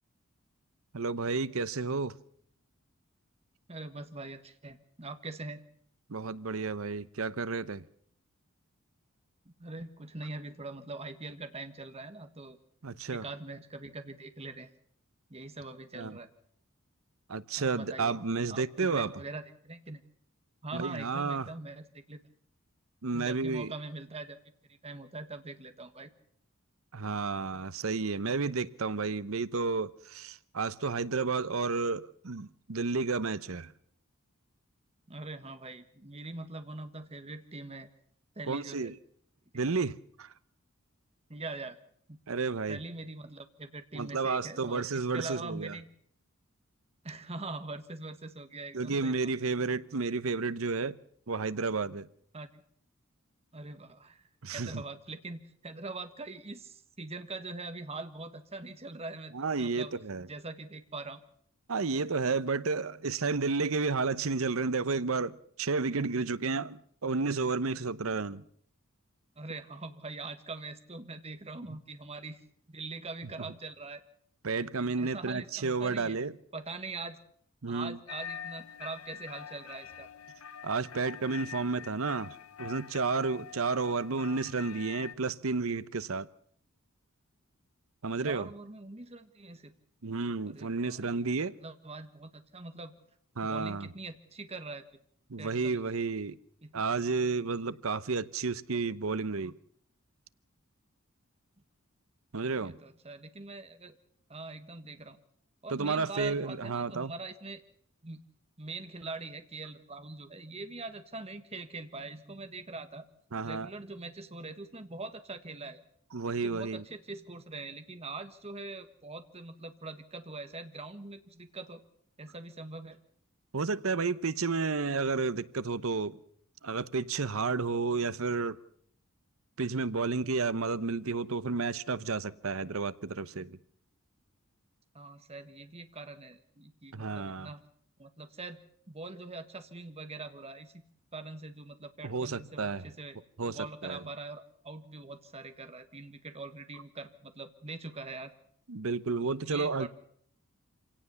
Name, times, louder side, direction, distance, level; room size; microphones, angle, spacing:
voice 1, 0.9-2.1 6.1-7.8 12.8-13.2 15.9-16.2 17.3-19.1 20.7-21.5 23.0-23.7 26.9-33.7 38.5-38.9 39.5-40.3 42.3-42.8 43.9-45.7 48.7-51.0 51.3-52.1 54.4-54.8 59.3-60.3 61.7-68.4 74.4-76.3 77.6-78.0 80.6-86.3 88.0-88.5 90.0-91.5 93.4-93.9 95.3-96.4 96.7-99.5 102.3-102.8 105.7-107.1 113.3-113.7 116.1-116.8 123.5-126.2 126.6-128.6 129.6-133.6 136.9-137.5 142.0-142.9 143.4-144.0 148.7-149.9, right 4 dB, 75° right, 0.9 m, -31 dB
voice 2, 3.7-5.6 9.4-12.6 13.1-14.7 15.3-16.3 17.6-18.2 18.5-20.0 20.6-22.2 23.1-24.4 24.8-26.1 35.1-37.9 38.3-38.9 41.3-41.8 42.1-42.2 42.7-45.9 47.0-49.3 52.3-52.6 53.5-54.2 54.5-59.9 60.3-61.2 61.9-62.0 69.4-72.4 72.7-74.0 75.0-76.2 76.5-77.2 77.7-80.1 83.9-84.0 88.2-89.7 90.4-92.9 93.4-94.9 95.4-95.9 96.6-96.8 102.6-103.9 104.3-105.2 105.6-107.6 108.0-108.2 108.6-113.1 113.4-115.8 116.3-121.8 122.2-123.0 134.9-137.6 138.0-138.6 138.9-140.8 141.1-143.2 143.5-148.3 149.3-149.9, right 3 dB, 30° right, 1.6 m, -43 dB
sound 1, 78.1-85.1, left 8 dB, 85° left, 0.8 m, -45 dB
26.5 x 17.5 x 7.0 m
head